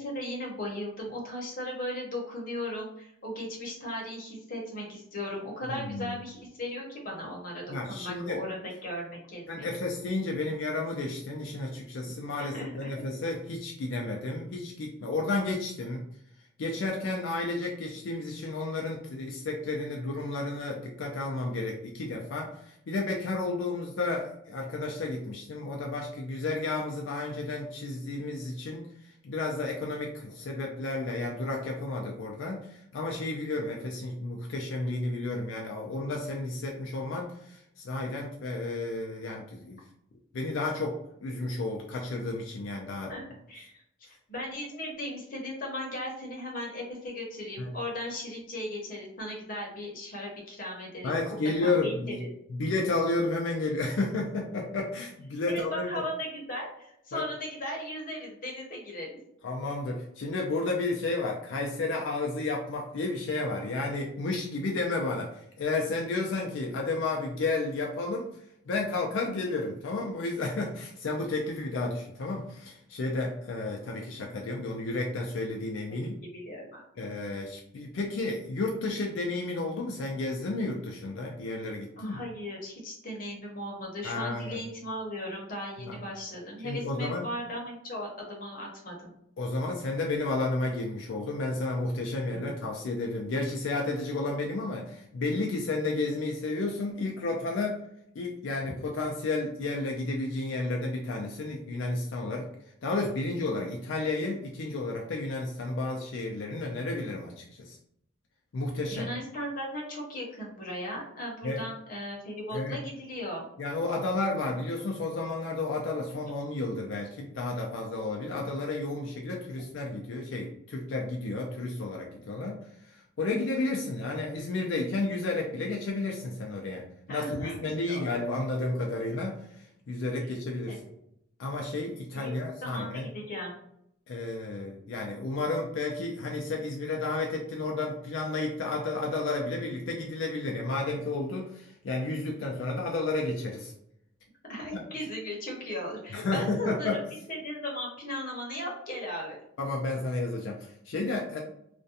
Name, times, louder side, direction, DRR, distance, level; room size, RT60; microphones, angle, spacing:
voice 1, 0.0-9.7 12.4-12.9 43.1-43.7 44.3-52.3 55.5-59.2 75.9-76.0 76.2-76.8 82.0-89.1 92.3-92.5 108.9-113.5 127.1-128.2 130.7-130.9 132.1-132.3 132.6-133.6 144.5-147.0 147.3-149.4, left 1 dB, 45° left, -2 dB, 0.8 m, -37 dB
voice 2, 5.7-6.2 7.7-8.4 9.5-16.1 16.6-39.8 40.3-43.1 47.6-47.7 51.0-52.2 52.5-55.9 57.1-57.2 59.4-68.4 68.7-76.2 77.0-82.2 84.0-84.6 85.8-86.0 86.6-87.3 89.4-97.8 98.2-102.5 102.8-107.8 108.5-109.1 111.4-111.6 112.5-112.8 113.6-130.8 131.4-133.1 134.1-143.7 144.7-144.8 146.1-147.0 149.6-151.4, left 2 dB, 80° left, 0 dB, 0.4 m, -32 dB
2.4 x 2.2 x 2.6 m, 0.75 s
head